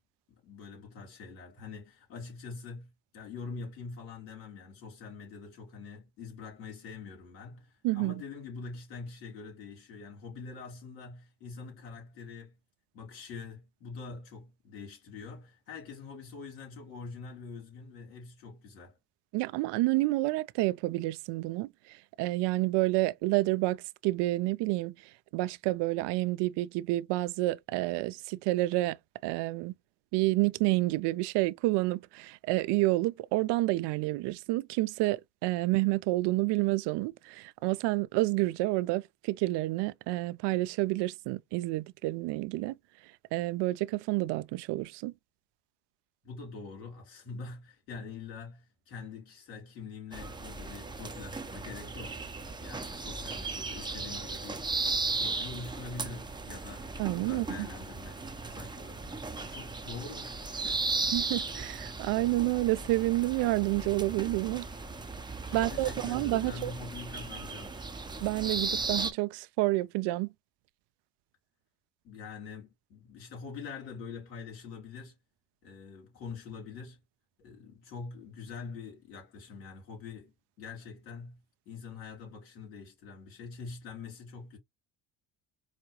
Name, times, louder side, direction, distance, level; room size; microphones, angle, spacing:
voice 1, 0.3-12.5 12.9-19.0 46.2-52.2 52.6-54.7 55.2-59.2 59.5-60.9 65.5-67.8 72.0-75.2 75.6-77.0 77.4-81.4 81.6-84.6, left 4 dB, 85° left, 3.3 m, -44 dB
voice 2, 7.8-8.2 19.3-24.9 25.3-29.0 29.2-29.7 30.1-42.7 43.3-45.1 57.0-57.7 61.1-64.7 65.5-66.7 68.2-70.3, right 19 dB, 60° right, 0.5 m, -29 dB
sound 1, 50.1-69.1, right 3 dB, 10° right, 0.6 m, -36 dB
4.9 x 2.2 x 2.9 m
hypercardioid pair, 70°, 49 cm